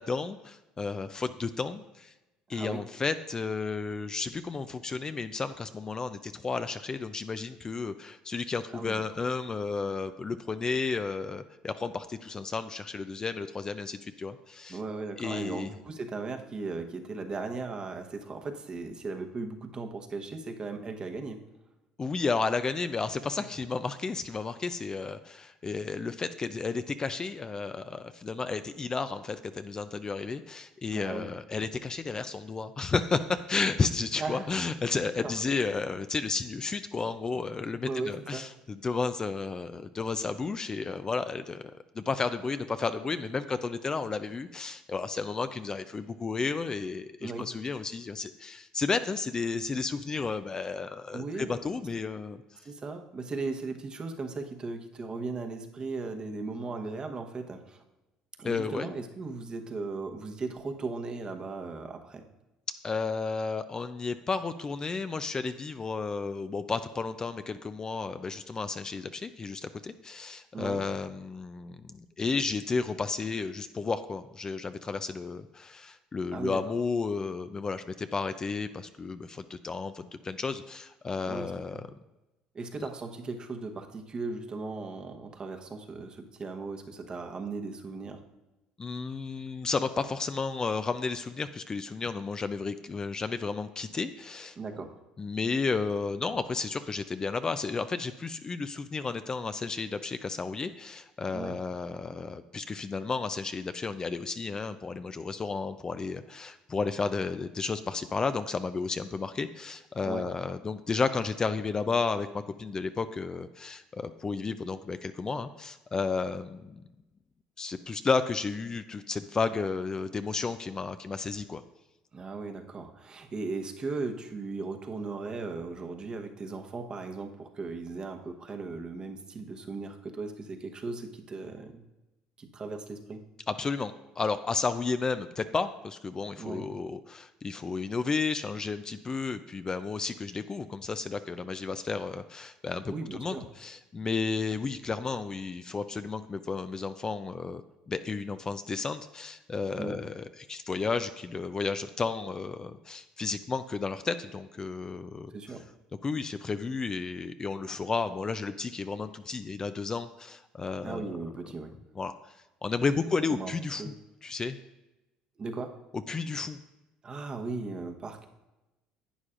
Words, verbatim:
dedans, heu, faute de temps Ah et en oui? fait, heu, je sais plus comment on fonctionnait, mais il me semble qu'à ce moment-là, on était trois à la chercher, donc j'imagine que, heu, celui qui en Ah trouvait oui, un d'accord. un, heu, le prenait, heu et après on partait tous ensemble chercher le deuxième et le troisième et ainsi de suite, tu vois? Ouais, ouais, d'accord et donc Et du coup, c'est ta mère qui, heu, qui était la dernière à à s'être en fait, c'est si elle avait pas eu beaucoup de temps pour se cacher, c'est quand même elle qui a gagné? oui, alors elle a gagné, mais alors c'est pas ça qui m'a marqué. Ce qui m'a marqué, c'est, heu et le fait qu'elle elle était cachée, heu, finalement, elle était hilare, en fait, quand elle nous a entendus arriver et Ah oui. heu, elle était cachée derrière son doigt. Tu tu vois? Ah! Elle se elle D'accord. disait, heu, tu sais, le signe chute, quoi, en gros, heu, le Ouais, mettait ouais, de c'est ça. devant ce devant sa bouche et heu, voilà, elle de ne pas faire de bruit, ne pas faire de bruit, mais même quand on était là, on l'avait vu et voilà, c'est un moment qui nous avait fait beaucoup rire et et je m'en Oui. souviens aussi. C'est c'est bête, hein, c'est des c'est des souvenirs, heu, bah, très Oui, bateaux, mais heu c'est ça. Bah, c'est les c'est les petites choses comme ça qui te qui te reviennent à l'esprit, heu, des des moments agréables, en fait et heu, ouais. justement, est-ce que vous vous êtes, heu, vous y êtes retournés là-bas, heu, après? Heu, on n'y est pas retourné. Moi, je suis allé vivre, heu, bon, pas pas longtemps, mais quelques mois, heu, bah, justement à Saint-Chély-d'Apcher, qui est juste à côté. Oui. Hem et j'y étais repassé, heu, juste pour voir, quoi. J'ai j'avais traversé le le Ah oui, le d'accord. hameau, heu, mais voilà, je m'étais pas arrêté parce que, bah, faute de temps, faute de plein de choses. Oui, c'est Heu, ça. Est-ce que tu as ressenti quelque chose de particulier justement en en traversant ce ce petit hameau? Est-ce que ça t'a ramené des souvenirs? mmh, ça m'a pas forcément, heu, ramené les souvenirs puisque les souvenirs ne m'ont jamais vrai q jamais vraiment quitté. D'accord. Mais heu, non, après c'est sûr que j'étais bien là-bas. C'est en fait, j'ai plus eu le souvenir en étant à Saint-Chély-d'Apcher qu'à Sarrouillet, Ouais. heu, puisque finalement à Saint-Chély-d'Apcher, on y allait aussi, hein, pour aller manger au restaurant, pour aller, heu, pour aller faire de de des choses par-ci par-là, donc ça m'avait aussi un peu marqué. Ouais. Heu, donc déjà quand j'étais arrivé là-bas avec ma copine de l'époque, heu heu, pour y vivre donc, bah, quelques mois, hein, hem, c'est plus là que j'ai eu toute cette vague, heu, d'émotions qui m'a qui m'a saisi, quoi. Ah oui, d'accord et est-ce que tu y retournerais, heu, aujourd'hui avec tes enfants, par exemple, pour qu'ils aient à peu près le le même style de souvenir que toi? Est-ce que c'est quelque chose qui te qui te traverse l'esprit? Absolument. Alors à Sarrouillet même, peut-être pas, parce que bon, il Oui. faut il faut innover, changer un petit peu et puis, ben, moi aussi que je découvre, comme ça c'est là que la magie va se faire, heu, bah, un peu Oui, pour tout bien le monde. sûr. Mais oui, clairement, oui, il faut absolument que mes voi mes enfants, heu, beh, aient une enfance décente, Oui. heu et qu'ils voyagent et qu'ils, heu, voyagent tant, heu, physiquement que dans leur tête donc heu, C'est sûr. donc oui, oui, c'est prévu et et on le fera. Bon là, j'ai le petit qui est vraiment tout petit, il a deux ans, heu, Ah oui, oui, petit, oui. voilà. On aimerait beaucoup aller au Prendre un Puy du petit Fou, peu. tu sais? De quoi? Au Puy du Fou. Ah oui, heu, parc.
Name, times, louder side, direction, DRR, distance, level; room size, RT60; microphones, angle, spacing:
voice 1, 0.0-2.1 2.5-14.8 15.2-15.7 22.0-41.6 41.9-52.4 58.4-58.9 62.8-81.8 88.8-94.6 95.2-112.3 112.6-116.8 117.6-121.6 133.5-155.3 156.0-161.1 162.0-162.3 162.6-163.9 164.2-164.6 166.1-166.6, left 4 dB, 25° left, 10 dB, 0.4 m, -32 dB
voice 2, 2.5-2.8 8.7-9.0 14.7-21.4 30.9-31.3 34.2-34.5 35.2-35.3 37.8-38.4 47.2-47.5 51.1-51.6 52.6-57.8 58.4-62.2 70.5-70.8 76.3-76.6 81.2-81.8 82.5-88.2 94.6-94.9 101.3-101.6 110.0-110.3 122.1-131.8 132.4-133.2 136.4-136.7 142.9-143.5 149.8-150.0 155.3-155.6 160.8-161.7 163.3-163.5 163.8-163.9 165.4-165.7 167.0-168.3, right 3 dB, 35° right, 5 dB, 1.0 m, -37 dB
11.0 x 8.3 x 2.5 m, 1.0 s
supercardioid pair, 90°, 3 cm